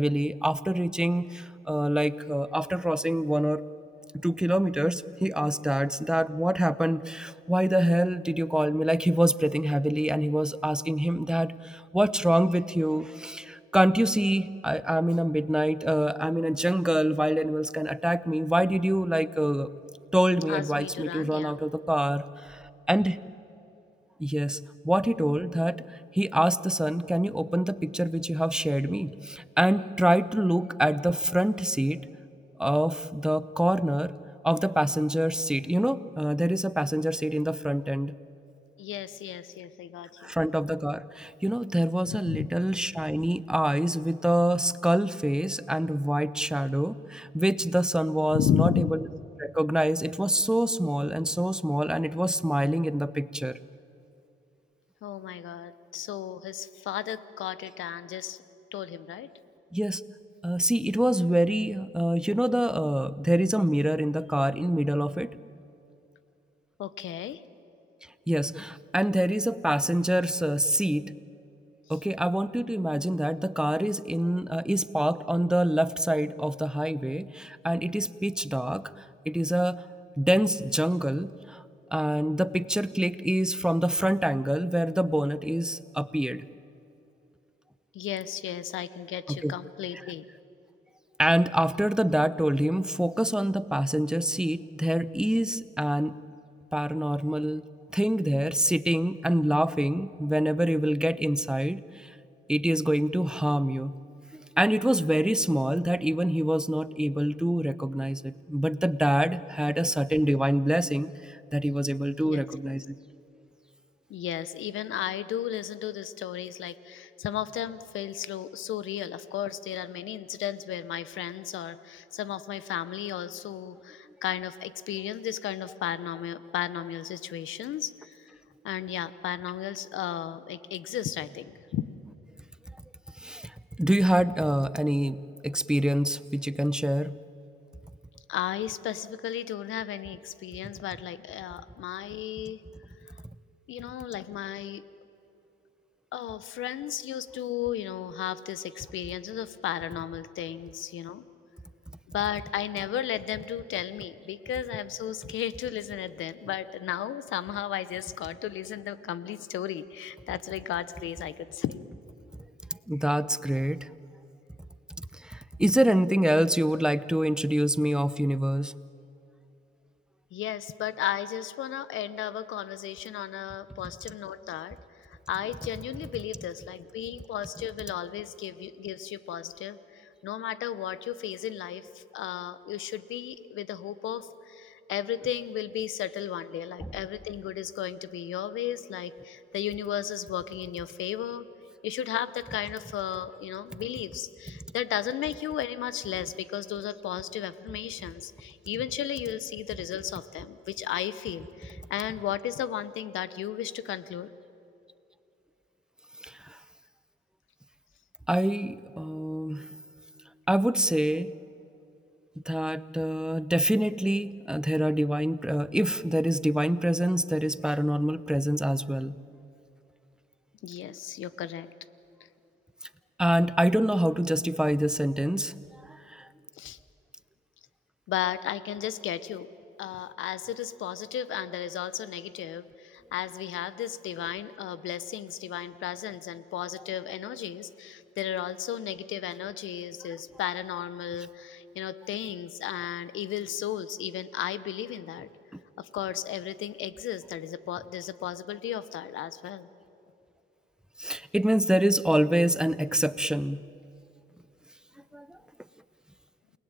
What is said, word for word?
Really, after reaching, uh, like uh, after crossing one or two kilometers, he asked dad that what happened, why the hell did you call me? Like he was breathing heavily and he was asking him that what's wrong with you? Can't you see I, I'm in a midnight, uh, I'm in a jungle, wild animals can attack me. Why did you like uh, told me, Ask me advised to me to run, run yeah. out of the car? And yes, what he told that he asked the son, "Can you open the picture which you have shared me?" And try to look at the front seat of the corner of the passenger seat. You know, uh, there is a passenger seat in the front end, Yes, yes, yes, I got you. front of the car. You know, there was a little shiny eyes with a skull face and white shadow, which the son was not able to recognize. It was so small and so small, and it was smiling in the picture. Oh my god. So his father got it and just told him, right? Yes. Uh, see, it was very, uh, you know, the uh, there is a mirror in the car in middle of it. Okay. Yes, and there is a passenger's uh, seat. Okay, I want you to imagine that the car is in uh, is parked on the left side of the highway, and it is pitch dark. It is a dense jungle, and the picture clicked is from the front angle where the bonnet is appeared. Yes, yes, I can get you Okay. completely. And after the dad told him, focus on the passenger seat, there is an paranormal thing there sitting and laughing whenever you will get inside. It is going to harm you. And it was very small that even he was not able to recognize it. But the dad had a certain divine blessing that he was able to Yes, recognize it. yes. Yes, even I do listen to the stories. Like some of them feel so so real. Of course, there are many incidents where my friends or some of my family also kind of experience this kind of paranormal paranormal situations. And yeah, paranormals uh like exist, I think. Do you had uh, any experience which you can share? I specifically don't have any experience, but like uh, my, you know, like my uh, friends used to, you know, have this experiences of paranormal things, you know. But I never let them to tell me because I'm so scared to listen at them. But now somehow I just got to listen the complete story. That's by God's grace, I could say. That's great. Is there anything else you would like to introduce me of universe? Yes, but I just want to end our conversation on a positive note that I genuinely believe this. Like being positive will always give you gives you positive. No matter what you face in life, uh, you should be with the hope of everything will be settled one day. Like everything good is going to be your ways. Like the universe is working in your favor. You should have that kind of uh, you know beliefs. That doesn't make you any much less because those are positive affirmations. Eventually you will see the results of them, which I feel. And what is the one thing that you wish to conclude? I um, I would say that uh, definitely uh, there are divine. Uh, if there is divine presence, there is paranormal presence as well. Yes, you're correct. And I don't know how to justify this sentence. But I can just get you. Uh, as it is positive and there is also negative, as we have this divine uh, blessings, divine presence, and positive energies, there are also negative energies, this paranormal, you know, things and evil souls. Even I believe in that. Of course, everything exists. That is a po- there's a possibility of that as well. It means there is always an exception.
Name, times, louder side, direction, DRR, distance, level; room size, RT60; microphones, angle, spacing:
voice 1, 0.0-3.6 4.2-19.7 20.1-23.2 24.2-24.6 24.8-25.8 26.1-32.0 32.6-34.1 34.4-38.1 40.2-49.0 49.4-53.6 59.7-60.0 60.4-65.3 68.3-71.1 71.9-79.8 80.2-81.6 81.9-86.5 89.3-89.5 91.2-96.1 96.7-97.6 97.9-102.1 102.5-104.0 104.3-113.0 133.2-137.1 162.9-163.9 165.0-168.7 186.8-186.9 206.2-206.6 208.3-209.6 210.5-211.3 212.5-219.2 223.2-225.5 225.9-226.3 251.0-253.6 255.1-255.4, equal, 5° right, 14 dB, 0.9 m, -26 dB
voice 2, 20.5-21.6 38.8-40.3 42.3-42.5 48.3-48.9 55.0-58.4 58.7-59.3 66.8-67.4 71.9-72.0 87.9-90.2 112.3-112.7 114.1-128.3 128.6-131.9 138.3-142.6 143.7-144.8 146.1-151.2 152.1-161.8 170.3-174.8 175.1-191.4 191.8-204.3 220.6-221.7 226.5-226.8 228.1-229.5 229.8-245.3 245.8-249.7, left 11 dB, 80° left, 16 dB, 1.0 m, -34 dB
29.0 x 20.0 x 9.0 m, 2.8 s
cardioid pair, 90°, 20 cm